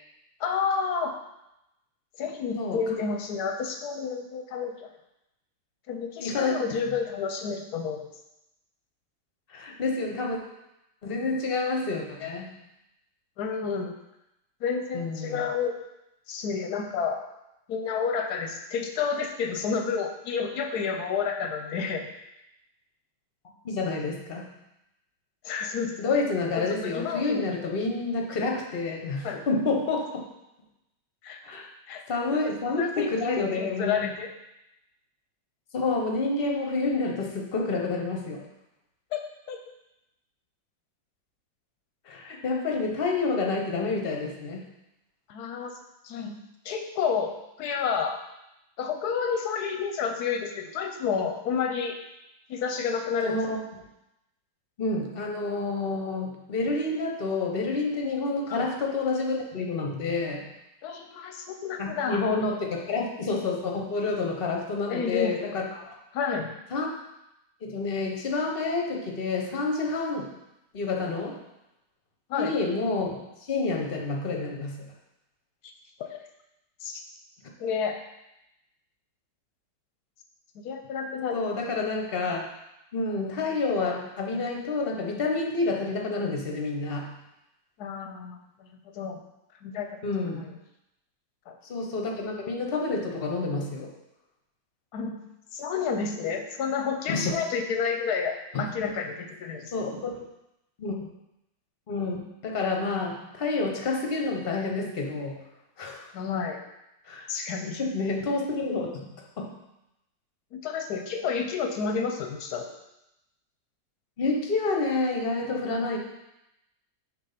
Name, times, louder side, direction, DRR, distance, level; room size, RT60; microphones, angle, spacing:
voice 1, 0.4-1.1 2.2-4.9 5.9-8.1 13.4-14.0 14.6-15.8 16.3-17.2 17.7-22.1 25.4-26.1 26.6-27.5 29.2-29.4 31.2-31.4 31.9-32.0 32.4-32.5 32.8-34.3 39.1-39.2 39.5-39.6 45.3-46.4 46.6-48.2 48.8-52.0 52.5-53.4 58.5-58.7 60.8-62.2 64.9-65.4 66.1-66.5 72.3-72.6 76.0-76.2 76.8-77.0 77.6-78.0 80.6-81.4 87.8-88.7 88.9-89.2 89.6-90.0 90.3-90.5 91.5-91.6 94.9-95.2 95.5-99.9 106.1-106.6 107.3-107.8 110.5-112.7, left 6 dB, 70° left, 5 dB, 1.0 m, -30 dB
voice 2, 6.2-6.6 9.5-10.4 11.0-12.5 14.9-15.5 23.6-24.5 26.0-30.3 31.4-31.6 32.1-34.1 35.7-38.4 42.1-44.7 53.2-53.6 54.8-60.5 61.8-65.8 66.7-66.9 67.6-70.3 70.7-71.4 72.3-74.9 81.3-82.4 82.9-87.1 90.0-90.5 91.7-93.9 97.1-97.3 98.5-99.0 99.7-100.2 100.8-101.1 101.9-102.2 102.4-105.4 105.8-106.1 107.0-107.3 107.8-109.6 114.2-116.0, left 3 dB, 45° left, 1 dB, 0.8 m, -29 dB
6.9 x 2.8 x 5.6 m, 0.88 s
omnidirectional pair, 2.0 m